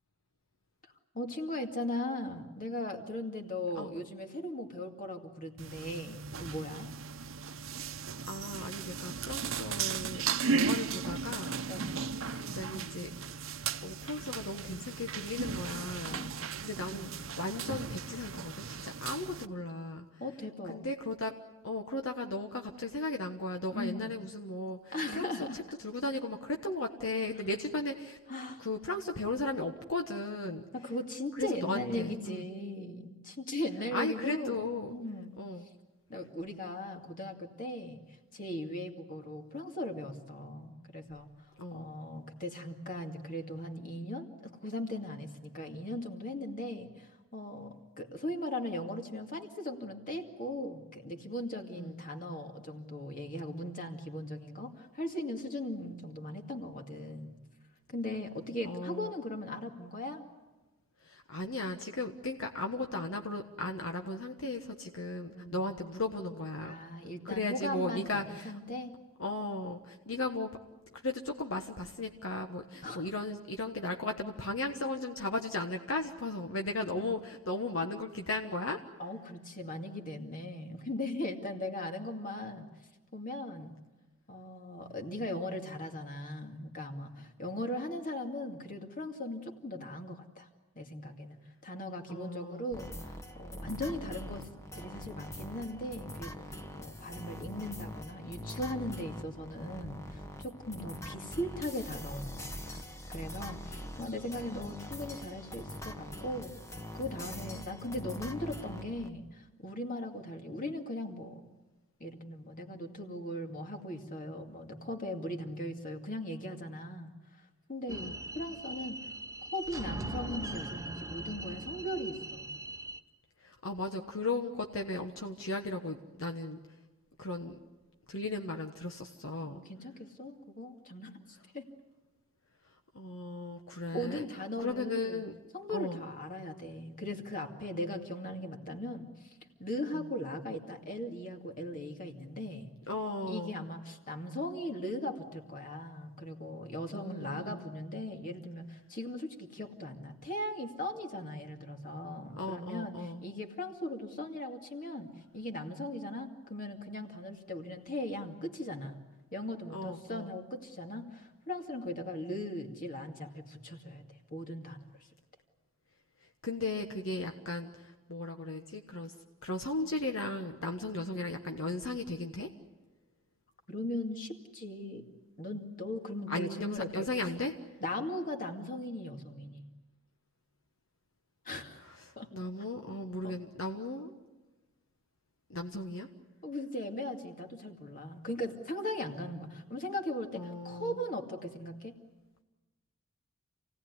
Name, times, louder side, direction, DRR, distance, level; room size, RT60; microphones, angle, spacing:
voice 1, 0.8-6.9 11.7-12.0 16.0-16.4 16.8-17.1 20.2-20.8 23.7-24.1 24.9-25.6 28.3-28.6 30.7-34.6 34.9-35.4 36.1-38.0 38.3-57.3 57.9-60.2 65.3-65.6 66.6-69.0 72.8-73.1 76.9-77.2 79.0-82.7 83.1-83.7 84.3-90.5 90.8-94.5 94.7-96.4 96.8-102.8 103.1-106.5 106.9-111.4 112.0-117.4 117.7-118.0 118.3-119.0 119.4-122.6 129.5-131.2 131.5-131.7 133.9-135.2 135.5-142.7 143.2-159.0 159.3-164.0 164.3-164.8 173.7-175.0 175.4-177.1 177.8-179.6 181.4-181.8 182.2-182.3 183.2-183.3 186.4-192.0, left 1 dB, 40° left, 4 dB, 2.3 m, -39 dB
sound 1, 5.6-19.5, right 5 dB, 70° right, 0.8 m, -36 dB
voice 2, 8.3-10.2 10.5-11.6 12.3-13.1 13.8-16.2 16.6-20.1 20.7-21.3 21.6-28.2 28.6-30.6 31.3-32.4 33.9-34.9 35.4-35.7 41.6-41.9 51.8-52.0 58.6-59.1 61.0-66.7 67.2-68.5 69.2-70.5 70.9-78.8 92.1-92.7 117.9-118.2 123.4-126.6 127.2-127.6 128.1-129.6 132.9-134.2 134.6-135.3 135.7-136.0 139.9-140.1 142.9-143.5 146.9-147.6 152.3-153.2 159.7-160.3 166.4-169.2 169.4-172.5 176.3-177.5 181.8-184.1 185.5-186.1 190.3-191.0, left 2 dB, 70° left, 4 dB, 1.2 m, -36 dB
sound 2, 92.7-109.1, left 1 dB, 15° left, 1.4 m, -43 dB
sound 3, 117.9-123.0, right 1 dB, 15° right, 0.9 m, -41 dB
28.0 x 17.5 x 9.6 m, 1.2 s
head